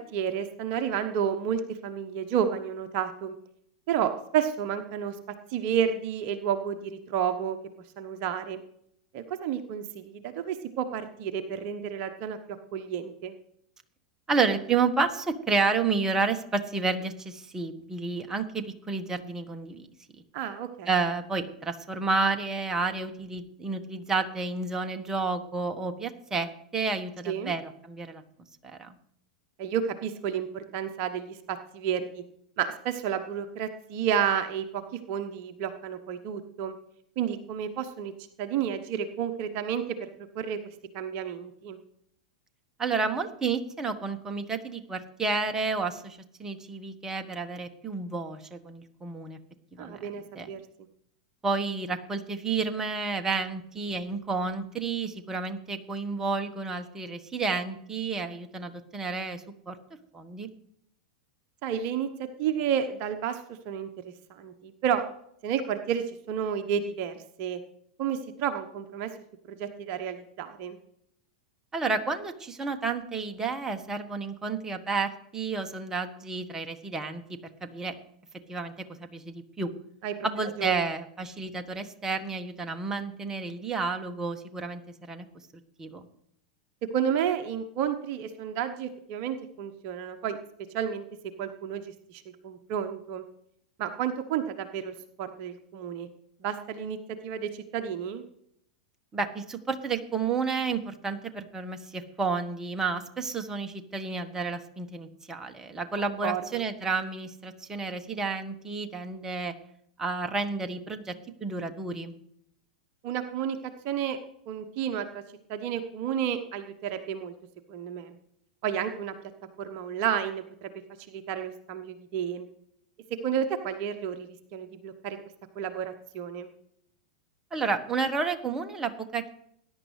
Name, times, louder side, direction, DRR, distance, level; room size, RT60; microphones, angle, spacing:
voice 1, 0.0-3.3 3.9-7.6 8.0-8.6 9.1-13.4 20.3-20.9 27.2-27.5 29.6-32.2 32.6-36.8 37.2-38.1 38.4-40.1 40.3-40.6 40.9-41.8 49.8-50.6 61.6-65.0 65.4-67.6 68.0-69.1 69.5-70.8 80.0-80.1 80.6-80.8 86.9-90.4 90.7-91.0 91.4-93.2 93.8-96.1 96.4-98.2 106.0-106.6 113.0-114.2 114.5-115.2 115.5-117.3 117.7-118.1 118.6-119.1 119.6-120.7 121.1-122.4 123.2-125.2 125.5-126.5, right 8 dB, 45° right, 8 dB, 1.0 m, -31 dB
voice 2, 14.3-19.9 20.9-28.2 28.6-29.0 42.8-49.4 49.7-50.0 50.3-50.5 51.4-59.8 60.1-60.5 71.7-77.9 78.5-78.9 79.1-79.7 80.2-84.8 85.1-85.3 85.8-86.1 99.1-109.5 110.0-112.1 127.5-129.3, right 4 dB, 15° right, 6 dB, 1.3 m, -31 dB
20.0 x 10.5 x 3.3 m, 0.70 s
figure-of-eight pair, 95°, 4 cm